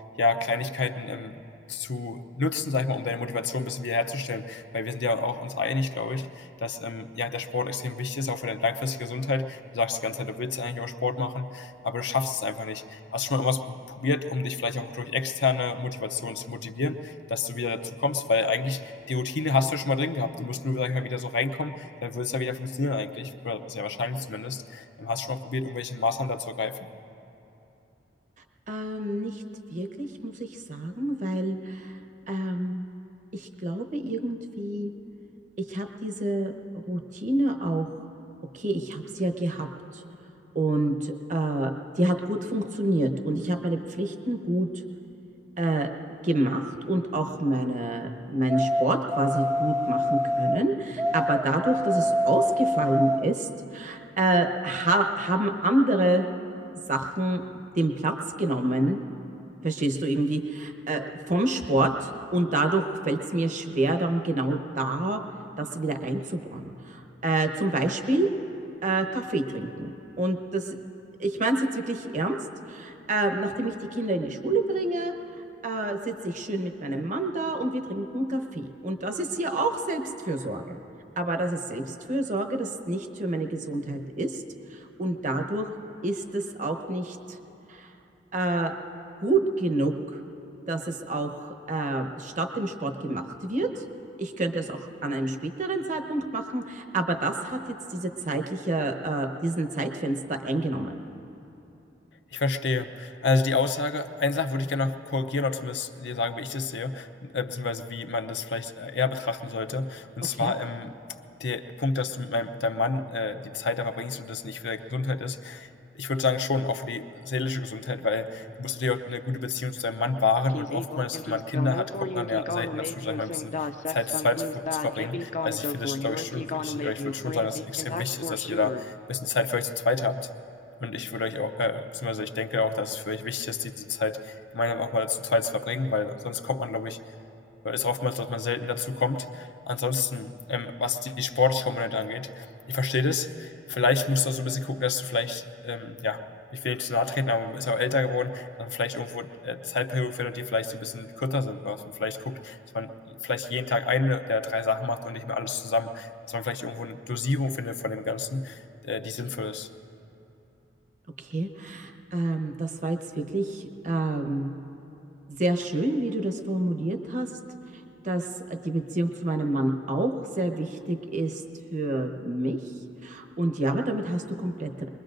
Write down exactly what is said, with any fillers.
ja, Kleinigkeiten, ähm, zu nutzen, sage ich mal, um deine Motivation 'n bisschen wiederherzustellen. Weil wir sind ja auch uns einig, glaube ich, dass, ähm, ja, der Sport extrem wichtig ist, auch für deine langfristige Gesundheit. Du sagst die ganze Zeit, du willst eigentlich auch Sport machen, aber du schaffst es einfach nicht. Hast du schon mal irgendwas probiert, um dich vielleicht auch durch externe Motivation zu motivieren, dass du wieder dazu kommst? Weil eigentlich die Routine hast du schon mal drin gehabt. Du musst nur, sage ich mal, wieder so reinkommen, dann würde es ja wieder funktionieren eigentlich, oder sehr wahrscheinlich zumindest. Ähm, hast du schon mal probiert, irgendwelche Maßnahmen da zu ergreifen? Ähm, nicht wirklich, muss ich sagen, weil, ähm, ich glaube irgendwie, ich habe diese Routine auch okay, ich habe sie ja gehabt und, äh, die hat gut funktioniert und ich habe meine Pflichten gut, äh, gemacht und auch meine meinen Sport quasi gut machen können. Aber dadurch, dass es ausgefallen ist, äh, ha haben andere Sachen den Platz genommen, verstehst du irgendwie, äh, vom Sport und dadurch fällt es mir schwer, dann genau da das wieder einzubauen. Äh, zum Beispiel, äh, Kaffee trinken. Und das ich meine es jetzt wirklich ernst. Äh, nachdem ich die Kinder in die Schule bringe, äh, sitze ich schön mit meinem Mann da und wir trinken Kaffee. Und das ist ja auch Selbstfürsorge. Aber das ist Selbstfürsorge, das nicht für meine Gesundheit ist und dadurch ist es auch nicht äh, gut genug, dass es auch äh, statt dem Sport gemacht wird. Ich könnte es auch an einem späteren Zeitpunkt machen, aber das hat jetzt diese zeitliche, äh, diesen Zeitfenster eingenommen. Ich verstehe. Also die Aussage, eine Sache würde ich gerne noch korrigieren oder zumindest dir sagen, wie ich das sehe, äh, beziehungsweise wie man das vielleicht äh, eher betrachten sollte. Und Okay. zwar ähm, der Punkt, dass du mit meinem, deinem Mann äh, die Zeit da verbringst und das nicht für deine Gesundheit ist. Ich würde sagen, schon auch für die seelische Gesundheit, weil du musst dir auch eine gute Beziehung zu deinem Mann wahren und Easy. oftmals, wenn man If Kinder hat, kommt before you man ja get selten going, dazu, sag ich maybe mal, ein you bisschen can Zeit zu dissect zweit some zu, of zu that. verbringen. Keep it going Also ich finde das, before glaube you ich, schon keep going wichtig, oder with ich würde schon sagen, dass es nutrients, extrem because wichtig ist, that's dass ihr for da ein sure. bisschen Zeit für euch zu zweit habt. Und ich würde euch auch, äh, beziehungsweise ich denke auch, dass es für euch wichtig ist, diese Zeit gemeinsam auch mal zu zweit zu verbringen, weil sonst kommt man, glaube ich, weil es oftmals, dass man selten dazu kommt. Ansonsten, ähm, was die, die sportliche Komponente angeht, ich verstehe das. Vielleicht musst du auch so ein bisschen gucken, dass du vielleicht, ähm, ja, ich will nicht zu nahe treten, aber man ist ja auch älter geworden, dann vielleicht irgendwo äh, Zeitperioden findet, die vielleicht so ein bisschen kürzer sind, dass man vielleicht guckt, dass man vielleicht jeden Tag eine der drei Sachen macht und nicht mehr alles zusammen, dass man vielleicht irgendwo eine Dosierung findet von dem Ganzen, äh, die sinnvoll ist. Okay, ähm, das war jetzt wirklich ähm, sehr schön, wie du das formuliert hast, dass die Beziehung zu meinem Mann auch sehr wichtig ist für mich. Und ja, damit hast du komplett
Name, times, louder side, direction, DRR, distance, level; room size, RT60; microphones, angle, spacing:
voice 1, 0.2-1.4 1.7-26.9 102.3-110.9 111.4-115.7 115.9-130.2 130.8-137.0 137.6-146.2 146.5-152.9 153.2-159.7, left 4 dB, 80° left, 7 dB, 0.7 m, -29 dB
voice 2, 28.7-29.4 29.7-32.0 32.3-32.9 33.3-34.9 35.7-36.5 36.9-37.9 38.5-39.7 39.9-40.0 40.5-44.7 45.6-45.9 46.2-56.3 56.9-57.4 57.8-59.0 59.6-65.2 65.6-68.3 68.8-69.9 70.2-70.8 71.2-72.4 72.7-75.1 75.6-80.8 81.2-84.3 84.7-85.7 86.0-87.4 87.7-87.9 88.3-88.7 89.2-90.2 90.7-93.7 94.2-97.6 97.9-101.0 110.3-110.5 161.2-163.0 163.3-164.6 165.4-167.3 168.0-171.4 171.7-172.6 173.0-174.9, right 2 dB, 45° right, 5 dB, 1.0 m, -28 dB
sound 1, 48.5-50.6 51.0-53.3, equal, 15° right, 0.5 m, -25 dB
Speech synthesizer, 120.5-128.8, left 3 dB, 40° left, 0.5 m, -33 dB
24.5 x 21.5 x 2.6 m, 2.9 s
head